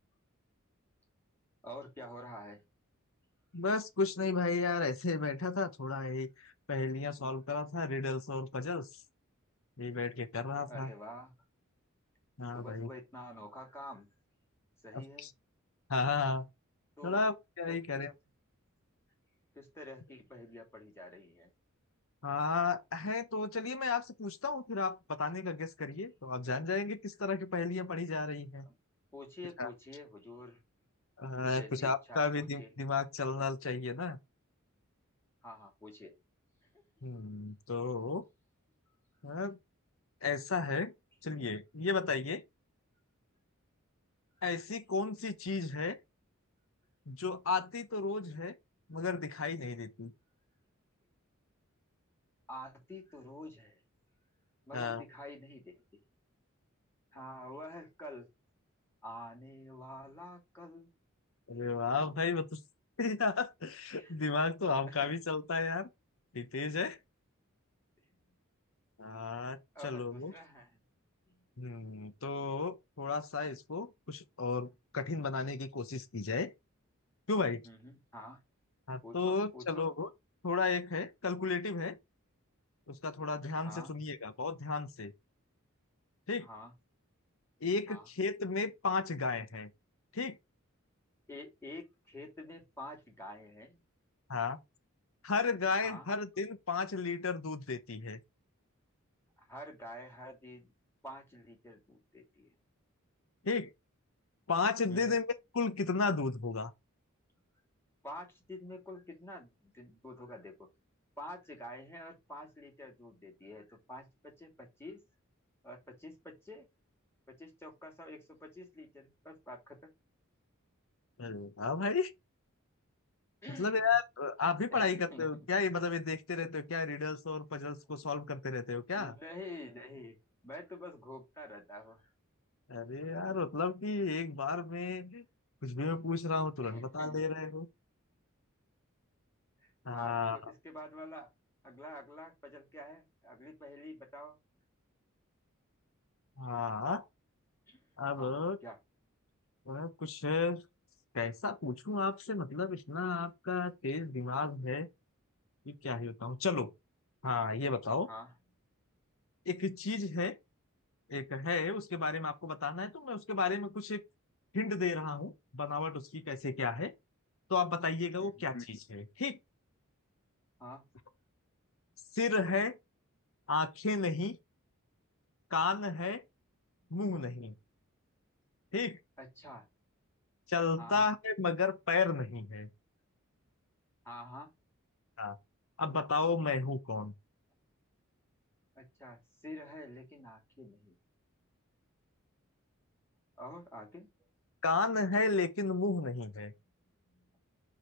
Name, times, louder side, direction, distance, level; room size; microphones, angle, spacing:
voice 1, 1.6-2.6 10.7-11.3 12.5-14.1 14.8-15.3 17.0-17.3 17.7-18.0 19.5-21.5 28.6-28.7 29.1-30.6 31.4-32.7 35.4-36.1 36.6-36.7 37.8-37.9 52.5-53.8 54.7-55.8 57.1-58.3 59.0-60.9 63.9-64.1 64.8-65.1 69.7-70.8 71.3-71.4 77.6-78.4 79.0-79.9 83.6-83.9 86.4-86.7 87.9-88.1 91.3-93.8 95.8-96.1 99.5-100.7 101.0-102.5 104.9-105.1 108.0-110.7 111.2-115.0 115.6-116.7 117.4-119.9 123.4-123.9 124.7-125.5 129.0-130.2 130.4-132.1 136.6-137.2 139.6-141.3 141.6-144.4 147.7-147.8 148.2-148.8 158.1-158.3 168.2-168.5 170.6-170.8 176.8-176.9 179.2-179.7 180.8-181.1 184.0-184.5 188.7-190.9 193.4-194.1 197.1-197.3, left 1 dB, 10° left, 2.9 m, -48 dB
voice 2, 3.5-8.9 9.8-10.9 12.4-12.9 14.9-15.3 15.9-16.5 17.0-18.1 22.2-28.7 29.6-29.7 31.2-34.2 37.0-38.2 39.2-39.6 40.2-40.9 41.2-42.4 44.4-46.0 47.1-48.5 48.9-50.1 54.7-55.0 61.5-62.6 63.0-65.9 66.3-67.0 69.0-69.6 69.8-70.3 71.6-76.5 77.3-77.6 78.9-80.1 80.4-82.0 82.9-85.1 86.3-86.5 87.6-89.7 90.1-90.4 94.3-94.6 95.2-98.2 103.4-103.7 104.5-106.7 121.2-122.1 123.6-129.1 132.7-135.2 135.6-137.7 139.8-140.4 146.4-147.0 148.0-148.6 149.7-150.6 151.1-154.9 155.7-156.7 157.2-158.1 159.5-160.4 161.1-164.0 164.5-166.9 167.5-169.4 172.1-172.8 173.5-174.4 175.5-176.2 176.9-177.5 178.7-179.0 180.5-182.7 185.2-185.4 185.8-187.1 194.6-196.5, left 4 dB, 70° left, 0.9 m, -33 dB
4.9 x 4.9 x 5.7 m
head